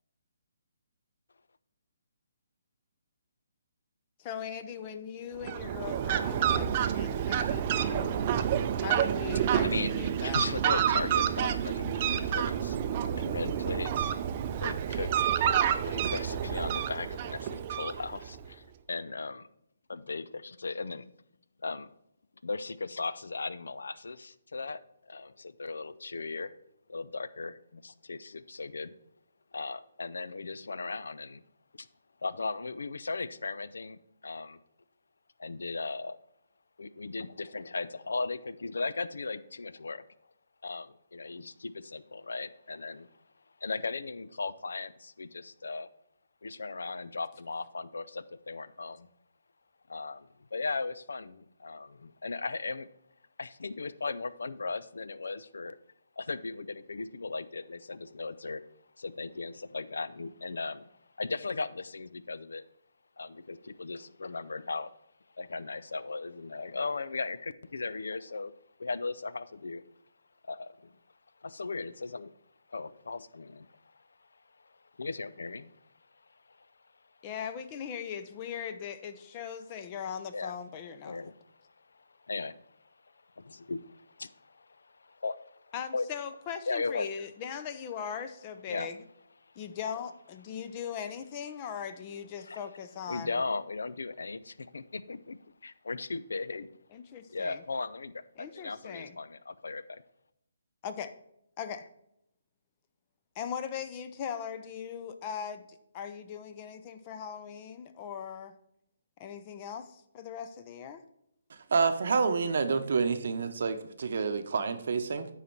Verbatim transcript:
So Andy, when you and your girlfriend, how did you and um, a bake, I should say, and then um, their secret sauce is adding molasses to that, um, so they're a little chewier, a little darker. This tastes so good. Uh, and then we just went around and we we started experimenting um, and did uh we, we did different types of holiday cookies, but that got to be like too much work. Um, you know, you just keep it simple, right? And then and like I didn't even call clients. We just uh, we just ran around and dropped them off on doorsteps if they weren't home. Um, but yeah, it was fun, um, and I and I think it was probably more fun for us than it was for other people getting cookies. People liked it and they sent us notes or said thank you and stuff like that. And, and um, I definitely got listings because of it, um, because people just remembered how like how nice that was, and they're like, "Oh, and we got your cookies every year, so we had to list our house with you." Um, that's so weird. It says I'm. Oh, call's coming in. You guys don't hear me? Yeah, we can hear you. It's weird that it shows that you're on the yeah. phone, but you're not. Anyway. Um. So, question yeah, for you: now that you are so big. Yeah. You don't, do you do anything or do you just focus on? We don't, we don't do anything. We're too big. Interesting. Yeah, hold on, let me grab that. Interesting. I'll call you right back. Okay, okay. And what about you, Taylor? Do you, uh, are you doing anything for Halloween or anything else for the rest of the year? Uh, for Halloween, I don't do anything that's like particularly client facing.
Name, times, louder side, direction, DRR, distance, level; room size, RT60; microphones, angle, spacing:
voice 1, 4.2-8.2 8.8-9.7 10.0-10.4 77.2-81.2 85.7-89.0 89.6-93.4 96.9-97.6 98.4-99.2 100.8-101.1 101.6-101.9 103.4-108.5 109.2-111.0, left 7 dB, 30° left, 10 dB, 0.6 m, -39 dB
Fowl, 5.4-18.4, right 9 dB, 35° right, 0.5 m, -29 dB
voice 2, 9.6-12.8 13.1-14.1 14.6-15.1 15.8-19.5 19.9-21.1 21.6-21.9 22.4-26.5 26.9-28.9 29.5-31.4 31.8-31.9 32.2-34.6 35.4-36.2 36.8-40.1 40.6-43.1 43.6-45.9 46.4-49.1 49.9-52.9 53.4-55.8 56.2-58.6 59.0-60.9 61.2-62.6 63.2-64.9 65.4-68.5 68.8-69.8 70.4-71.0 71.4-72.3 72.7-73.8 74.6-74.7 75.0-75.7 76.5-76.7 80.3-80.6 81.0-81.4 81.9-82.6 83.4-86.4 86.6-87.1 87.6-87.7 88.0-88.1 88.6-89.0 89.4-89.7 90.4-90.8 91.5-91.7 92.2-96.7 97.3-98.2 98.5-100.0, left 3 dB, 85° left, 15 dB, 0.5 m, -37 dB
voice 3, 111.7-115.3, right 5 dB, 65° right, 9 dB, 0.7 m, -28 dB
9.3 x 4.1 x 4.4 m, 0.79 s
hypercardioid pair, 155°, 0 cm